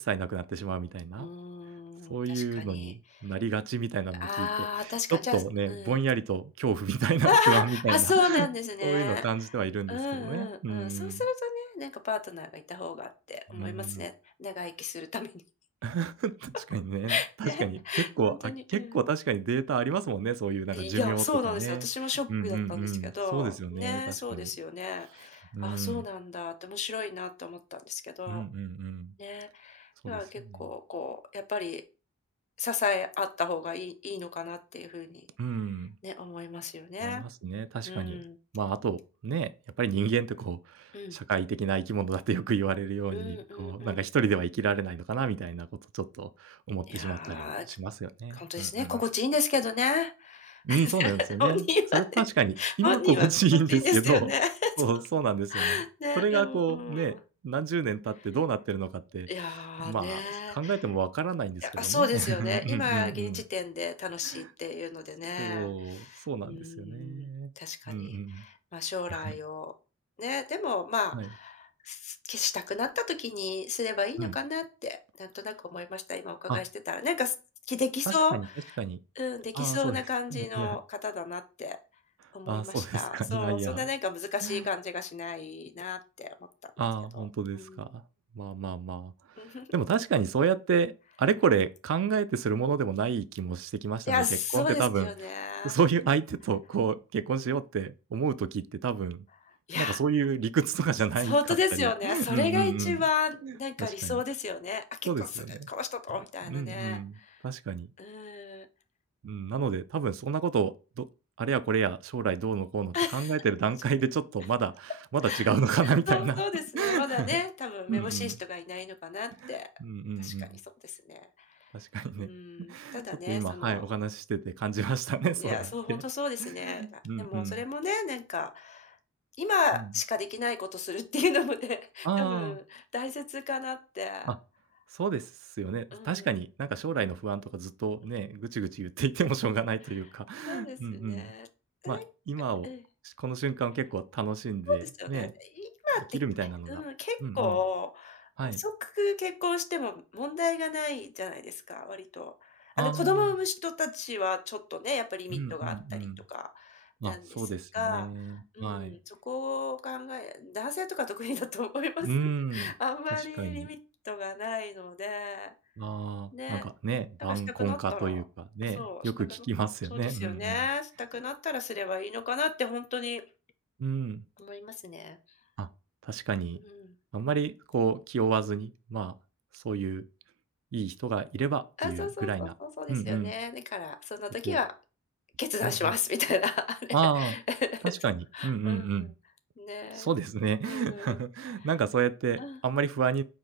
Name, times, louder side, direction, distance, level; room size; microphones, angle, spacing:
voice 1, 0.0-1.3 2.1-8.5 8.8-11.2 13.5-14.1 15.8-24.5 25.5-26.1 28.3-29.1 30.0-30.7 35.4-35.9 37.0-38.2 38.5-45.7 45.9-49.0 50.6-51.7 51.9-54.3 54.8-55.8 56.2-59.3 59.8-60.2 60.5-63.4 64.2-64.5 65.4-67.5 67.9-68.4 69.1-69.3 71.1-71.3 74.2-74.3 76.5-76.6 78.3-78.5 78.8-79.0 79.5-80.0 80.3-80.8 82.5-83.9 84.4-84.7 86.8-88.0 88.3-90.9 91.2-94.2 94.5-95.1 95.6-99.2 99.7-101.4 101.7-103.0 103.4-104.2 105.1-105.7 106.4-107.2 107.4-107.9 109.2-111.1 111.4-116.4 116.7-117.4 117.9-118.4 119.4-120.6 121.7-122.3 122.7-123.0 123.3-126.0 126.4-127.6 129.7-129.9 132.0-132.6 134.2-134.4 134.9-135.3 135.6-141.3 141.9-142.0 142.3-142.7 143.0-145.3 146.1-146.8 147.2-147.6 148.4-148.6 152.8-153.2 155.3-156.2 157.0-159.0 162.0-162.7 163.4-163.7 165.8-170.7 173.8-174.2 175.6-175.7 176.0-176.6 177.1-179.1 179.5-180.0 180.7-182.5 182.9-183.3 184.4-184.6 185.6-185.9 186.9-187.3 187.8-189.1 189.9-193.2, right 7 dB, 65° right, 0.3 m, -30 dB
voice 2, 1.2-2.9 3.2-3.3 4.2-5.4 5.7-6.0 7.2-9.2 9.9-14.1 14.4-15.3 17.1-18.9 20.7-28.4 29.2-31.8 32.6-35.2 36.0-37.2 37.9-38.4 40.9-41.2 43.1-44.0 46.9-47.7 48.3-51.1 51.4-52.0 52.6-53.3 53.7-54.7 55.5-57.2 59.3-60.7 61.6-67.3 67.6-69.7 70.2-77.3 77.7-78.8 79.2-81.8 82.3-86.4 86.6-86.7 87.5-87.8 89.4-89.7 94.1-95.8 99.7-100.0 101.2-104.8 105.3-107.4 108.0-108.7 112.9-113.3 115.2-115.5 115.8-119.7 120.2-120.5 120.8-121.2 122.2-123.8 125.4-129.0 129.4-134.3 135.9-136.3 140.5-141.5 141.8-142.1 142.6-142.8 144.7-146.2 146.7-157.3 157.7-162.1 162.5-163.8 164.1-165.5 166.3-166.6 167.3-168.2 168.6-169.1 169.9-173.2 174.4-175.2 176.6-176.9 181.8-184.7 185.4-187.8 188.3-189.1 189.6-190.1 190.6-191.2 192.4-192.6, left 5 dB, 30° left, 0.4 m, -32 dB
4.8 x 2.6 x 3.9 m
head